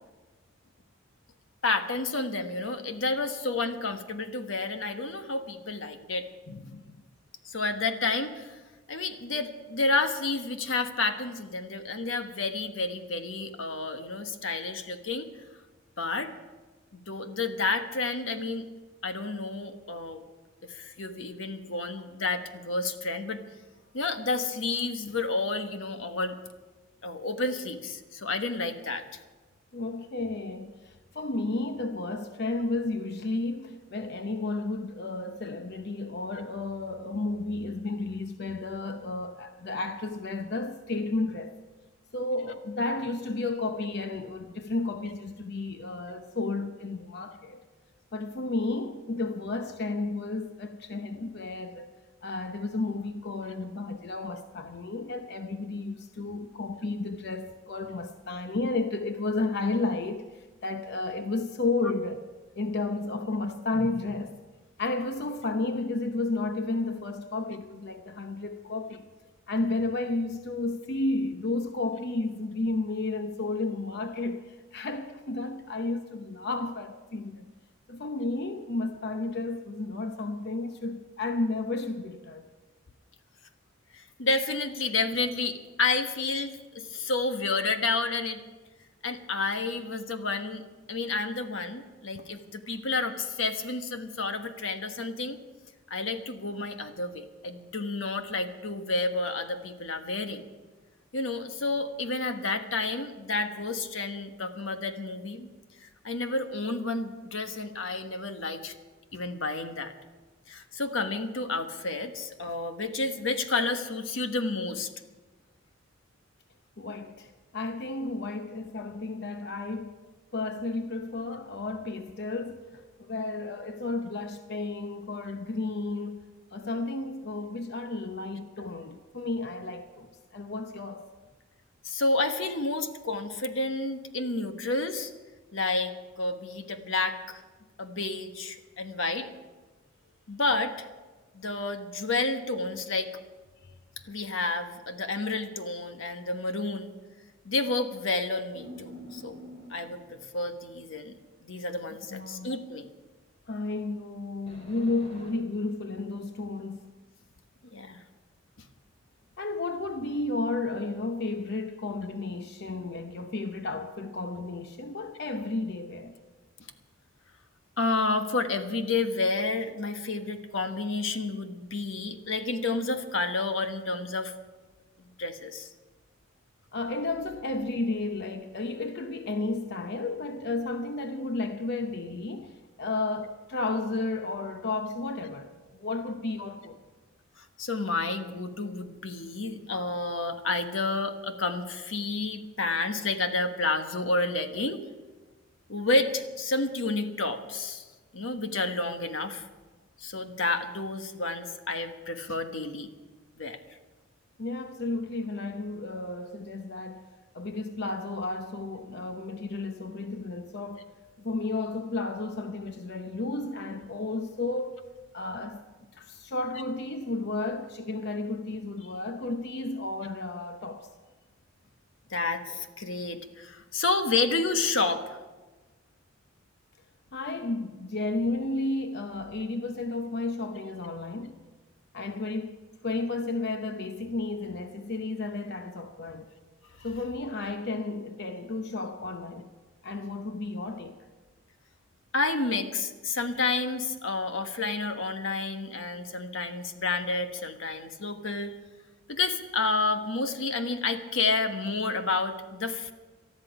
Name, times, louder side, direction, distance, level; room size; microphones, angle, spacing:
voice 1, 1.6-6.3 7.4-8.6 8.9-15.3 16.0-16.3 16.9-18.7 19.0-20.2 20.7-23.4 23.9-26.3 27.0-29.1 83.9-88.4 89.0-95.4 95.9-100.5 101.1-105.5 105.8-108.7 109.1-109.9 110.5-114.9 131.8-135.1 135.5-137.4 137.8-139.3 140.3-140.9 141.3-143.1 144.1-146.9 147.4-149.4 149.7-151.1 151.4-152.9 157.7-158.0 167.8-174.3 175.2-175.7 187.4-194.8 195.7-197.9 198.1-199.5 200.0-202.9 203.4-203.6 222.1-225.2 242.1-248.5 249.1-252.9, left 3 dB, 85° left, 1.3 m, -30 dB
voice 2, 6.5-7.0 29.7-41.6 42.1-47.6 48.1-51.9 52.2-62.2 62.6-64.4 64.8-69.0 69.5-77.5 77.9-82.5 92.1-92.2 116.8-119.9 120.3-126.2 126.5-131.0 152.1-152.5 153.5-156.9 159.4-166.2 176.7-186.8 204.4-210.8 211.2-214.8 215.1-215.6 215.9-220.9 227.1-231.4 231.9-232.6 232.8-236.3 236.8-239.5 239.8-241.0, left 2 dB, 60° left, 0.7 m, -32 dB
sound 1, 148.5-150.4 154.5-155.3, equal, 30° left, 3.0 m, -46 dB
19.0 x 13.0 x 4.9 m
head